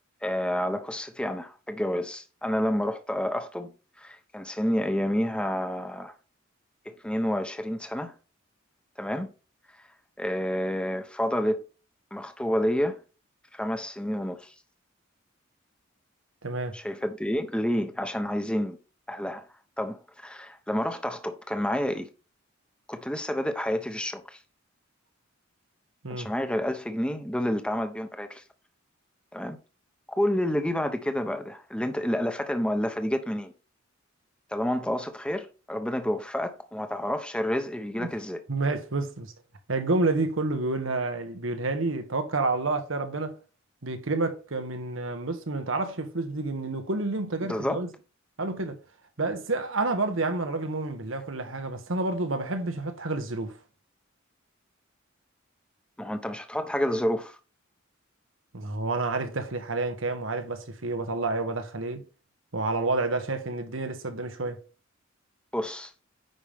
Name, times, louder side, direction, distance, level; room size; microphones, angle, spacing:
voice 1, 0.2-6.1 6.9-8.1 9.0-9.3 10.2-11.6 12.1-13.0 13.5-14.5 16.7-18.8 19.1-19.4 19.8-22.1 22.9-24.4 26.1-28.4 29.3-29.6 30.2-33.5 34.5-38.4 47.5-47.8 56.0-57.3 65.5-65.9, equal, 5° left, 0.9 m, -29 dB
voice 2, 16.4-16.8 26.0-26.3 38.0-38.1 38.5-39.3 39.7-43.3 43.8-47.9 48.4-48.8 49.2-53.5 58.5-62.0 62.5-64.6, right 3 dB, 70° right, 1.3 m, -29 dB
9.6 x 5.2 x 3.6 m
head